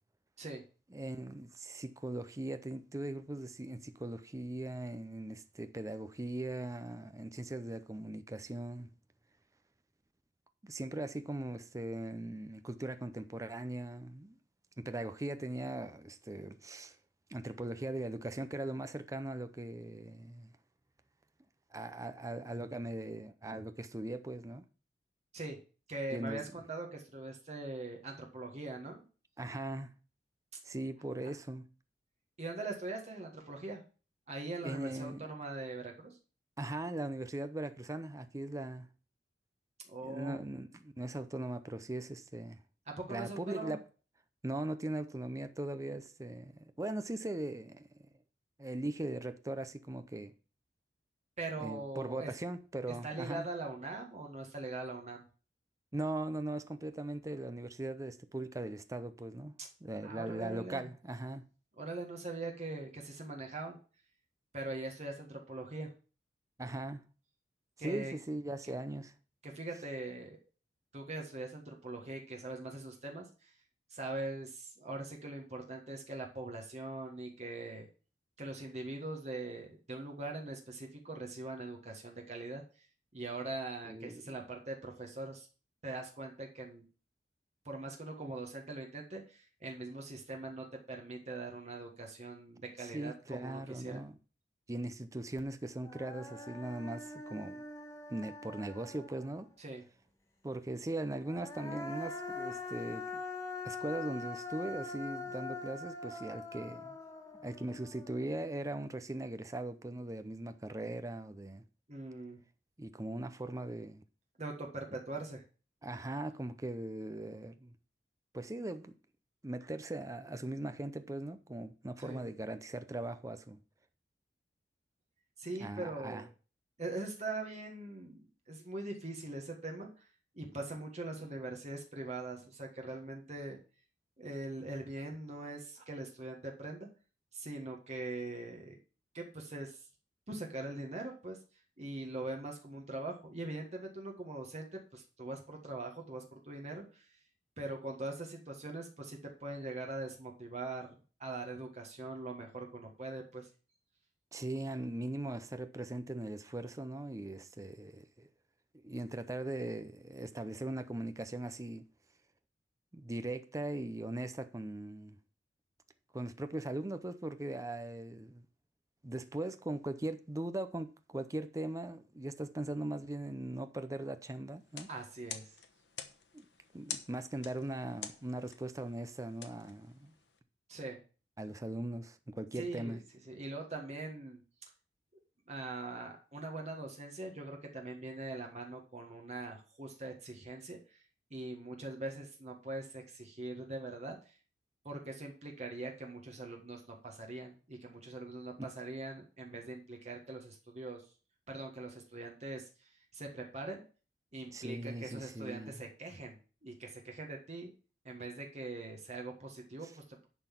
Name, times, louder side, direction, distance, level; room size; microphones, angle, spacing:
voice 1, 0.9-8.9 10.6-14.4 14.8-17.0 17.3-20.5 21.7-24.6 26.1-26.4 29.4-29.9 30.6-31.6 34.6-35.3 36.6-38.9 40.0-42.6 43.1-43.8 44.4-47.9 48.6-50.3 51.6-53.5 55.9-59.5 59.8-61.4 66.6-67.1 67.8-69.1 83.8-84.4 92.8-94.2 94.7-97.6 98.1-99.5 100.4-103.2 103.6-107.0 107.4-111.6 112.8-114.0 115.8-117.7 118.3-118.9 119.4-123.6 125.6-126.3 154.3-158.3 158.8-161.8 162.9-165.2 166.1-168.4 169.0-174.9 176.3-176.4 176.7-180.2 181.4-183.0 204.5-205.8 209.8-209.9, right 1 dB, 20° right, 0.6 m, -40 dB
voice 2, 25.9-29.0 31.2-31.4 32.4-33.8 34.3-36.2 39.9-40.4 42.9-43.8 51.4-52.3 53.0-55.2 59.6-59.7 60.0-60.9 61.8-63.8 64.5-65.9 67.8-68.1 69.4-70.4 70.9-73.5 73.9-77.9 78.4-82.6 83.1-85.5 85.8-86.8 87.6-94.0 99.6-99.8 111.9-112.4 114.4-115.4 122.0-122.2 125.4-126.3 126.8-130.0 130.3-133.6 134.2-136.9 137.3-138.8 139.1-139.8 140.3-141.4 141.8-147.1 147.6-153.5 174.9-175.5 180.7-181.0 182.6-183.0 183.3-184.4 185.5-191.0 191.3-194.3 194.8-201.0 201.5-203.8 204.3-206.3 206.6-207.7 208.0-210.3, right 2 dB, 40° right, 1.5 m, -42 dB
Human voice, 95.4-95.5 95.8-99.5 101.2-108.4, left 3 dB, 15° left, 1.3 m, -43 dB
sound 1, 174.6-180.4, left 8 dB, 80° left, 1.2 m, -48 dB
11.0 x 4.0 x 7.4 m
head